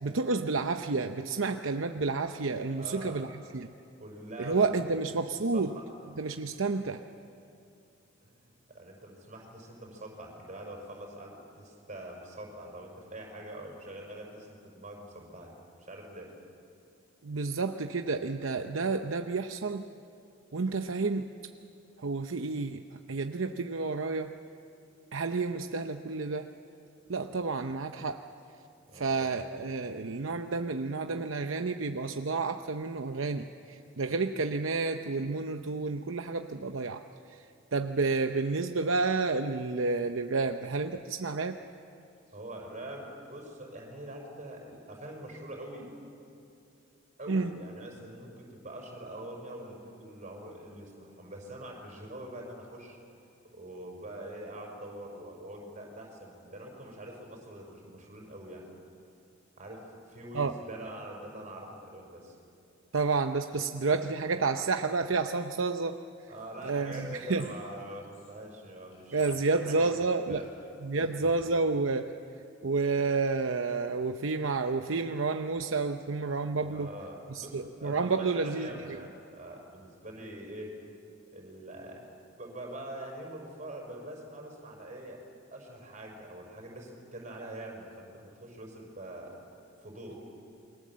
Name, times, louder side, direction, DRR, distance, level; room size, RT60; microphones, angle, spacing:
voice 1, 0.0-3.7 4.4-5.7 6.2-7.0 17.2-19.9 20.5-21.3 22.0-24.4 25.1-26.5 27.1-28.2 28.9-37.0 37.3-37.4 37.7-41.6 47.3-47.6 60.3-60.5 62.9-66.0 66.6-67.5 69.1-70.4 70.8-72.1 72.6-76.9 77.3-79.0, right 4 dB, 70° right, 6 dB, 0.8 m, -30 dB
voice 2, 2.7-3.2 4.0-5.1 5.5-5.8 8.2-15.5 15.8-16.3 28.9-29.4 42.3-45.9 47.2-53.0 53.5-58.6 59.6-62.4 66.3-69.2 69.5-70.5 70.9-71.3 76.6-80.7 81.3-82.0 82.3-85.2 85.5-89.3 89.8-90.2, right 1 dB, 35° right, 0 dB, 5.8 m, -44 dB
Whispering, 66.3-68.3 68.9-71.1, left 4 dB, 80° left, 7.4 m, -54 dB
28.5 x 22.5 x 7.6 m, 2.5 s
head